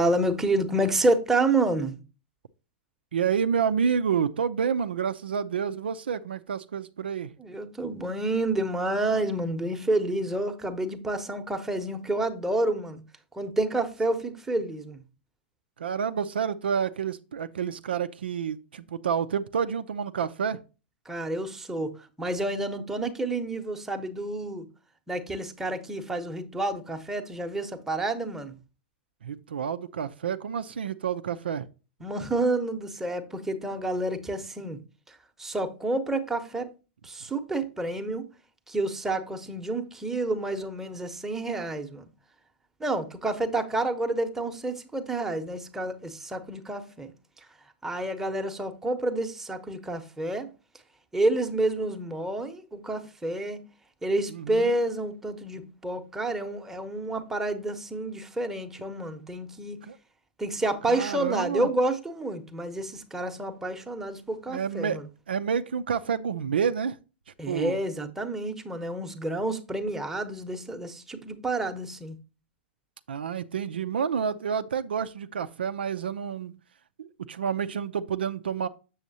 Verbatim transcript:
Fala, meu querido, como é que você tá, mano? E aí, meu amigo? Tô bem, mano, graças a Deus. E você, como é que tá as coisas por aí? Eu tô bem demais, mano, bem feliz. Ó, acabei de passar um cafezinho que eu adoro, mano. Quando tem café, eu fico feliz, mano. Caramba, sério, tu é aqueles, aqueles cara que, tipo, tá o tempo todinho tomando café? Cara, eu sou, mas eu ainda não tô naquele nível, sabe, do daqueles cara que faz o ritual do café. Tu já viu essa parada, mano? Ritual do café? Como assim, ritual do café? Mano do céu, é porque tem uma galera que assim só compra café super premium, que o saco assim de um quilo mais ou menos é cem reais, mano. Não, que o café tá caro, agora deve estar uns cento e cinquenta reais, né? Esse, ca- esse saco de café. Aí a galera só compra desse saco de café, eles mesmos moem o café, eles Uhum. pesam o tanto de pó. Cara, é, um, é uma parada assim diferente, ó, mano. Tem que, Ca- tem que ser apaixonado. Eu Caramba! gosto muito, mas esses caras são apaixonados por É, café, me- mano. é meio que um café gourmet, né? É, Tipo, exatamente, mano. É uns grãos premiados desse, desse tipo de parada, assim. ah, entendi. Mano, eu eu até gosto de café, mas eu não. Ultimamente eu não tô podendo tomar.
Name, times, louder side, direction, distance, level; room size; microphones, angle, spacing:
voice 1, 0.0-2.0 7.4-13.0 13.3-15.0 21.1-21.9 22.2-24.7 25.1-28.5 32.0-34.8 35.1-36.7 37.0-38.3 38.7-42.1 42.8-47.1 47.8-50.5 51.1-53.6 54.0-59.8 60.4-65.1 67.4-72.1, right 2 dB, 5° right, 0.9 m, -29 dB
voice 2, 3.1-7.3 15.8-20.6 29.2-31.7 54.3-54.7 59.9-60.0 60.9-61.7 64.5-65.0 65.3-67.0 67.5-67.8 73.1-76.6 77.0-78.7, right 7 dB, 65° right, 0.4 m, -29 dB
7.1 x 7.0 x 2.7 m
figure-of-eight pair, 100°, 6 cm